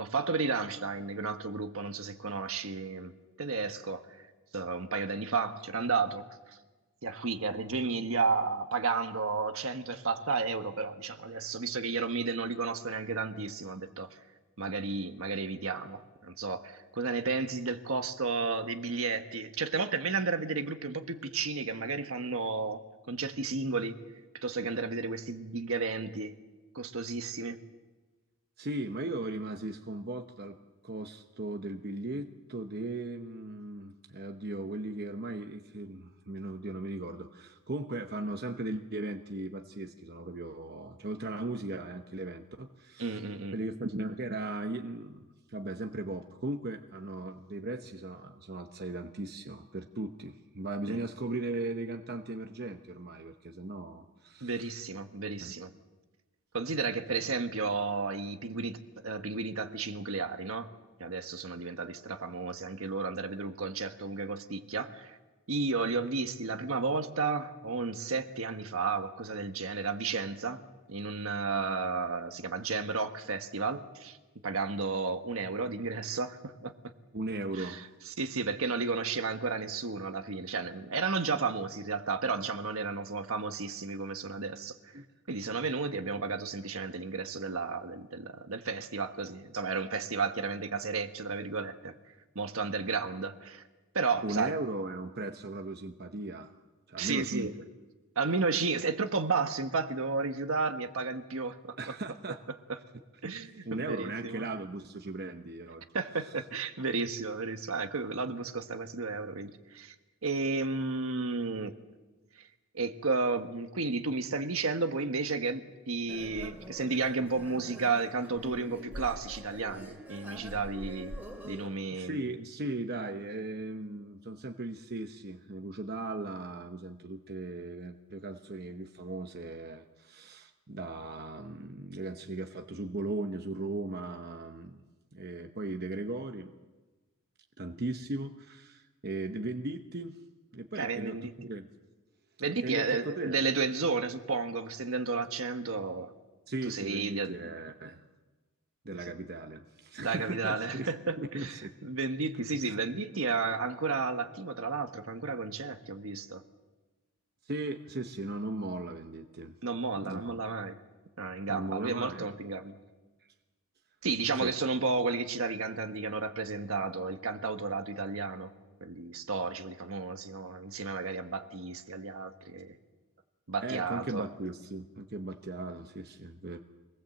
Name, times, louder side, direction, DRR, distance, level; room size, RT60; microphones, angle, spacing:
voice 1, 0.0-3.1 3.4-4.3 4.5-6.2 7.0-14.2 14.6-22.8 23.1-24.0 24.4-26.3 26.7-27.6 43.0-43.5 50.9-51.0 54.4-55.7 56.5-60.7 61.0-65.2 65.5-70.6 70.9-74.2 74.4-76.7 77.5-84.8 85.3-91.9 92.3-93.6 93.9-94.5 97.0-97.5 98.1-101.7 102.7-102.8 103.2-104.5 105.9-109.9 110.2-111.8 112.4-112.5 112.7-121.2 121.4-122.3 140.7-141.3 142.4-146.1 146.6-147.4 148.9-149.0 150.0-156.4 159.6-160.8 161.2-162.8 164.0-168.5 168.8-172.8 173.5-174.3, right 4 dB, 70° right, 7 dB, 1.4 m, -32 dB
voice 2, 28.6-30.6 30.8-43.2 43.5-54.6 55.4-55.5 77.1-77.8 84.9-85.1 94.2-96.5 96.9-97.5 101.8-102.4 103.6-105.9 106.2-106.3 121.9-134.8 135.1-136.5 137.6-140.2 140.5-141.7 142.4-143.4 146.5-148.0 148.8-150.9 151.2-151.7 152.6-152.7 157.4-159.5 160.0-160.4 161.5-162.2 164.4-164.5 173.6-176.6, right 2 dB, 45° right, 5 dB, 0.9 m, -38 dB
sound 1, 116.1-121.7, equal, 10° right, 2.9 m, -45 dB
24.5 x 19.5 x 7.8 m, 1.2 s
head